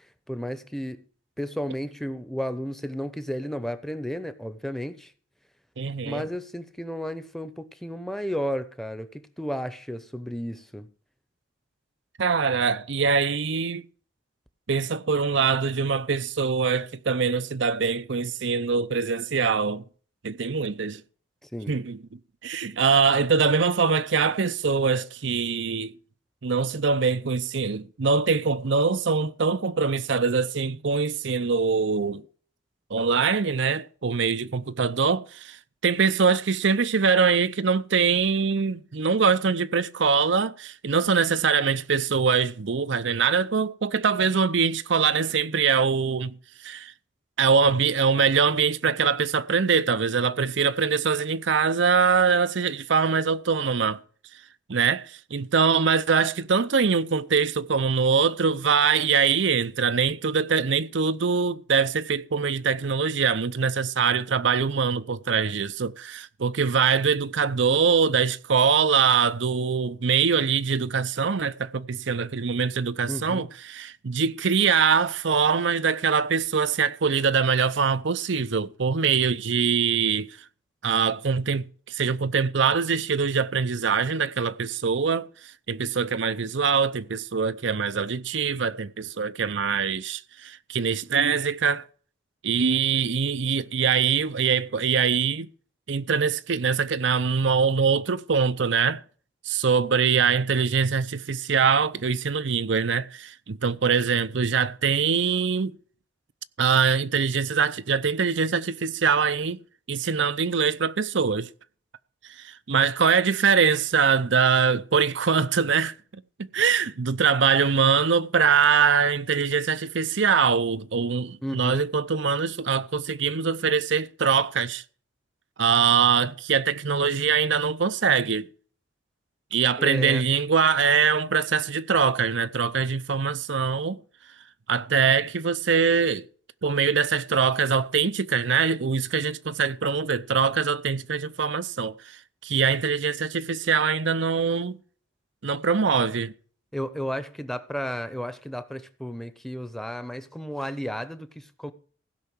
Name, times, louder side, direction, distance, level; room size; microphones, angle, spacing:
voice 1, 0.3-1.0 1.4-5.1 6.1-10.9 21.4-21.7 73.1-73.5 121.4-121.9 129.8-130.2 146.7-151.7, equal, ahead, 0.8 m, -33 dB
voice 2, 5.8-6.2 12.2-13.9 14.7-19.8 20.2-21.0 21.7-22.0 22.4-25.9 26.4-32.2 32.9-35.6 35.8-46.3 46.6-46.9 47.4-54.0 54.7-80.3 80.8-85.3 85.7-91.8 92.4-95.5 95.9-99.0 99.5-105.8 106.6-109.6 109.9-111.5 112.4-115.9 116.4-124.8 125.6-128.5 129.5-134.0 134.7-136.2 136.6-144.8 145.4-146.3, right 6 dB, 70° right, 0.6 m, -23 dB
16.0 x 5.6 x 7.3 m
head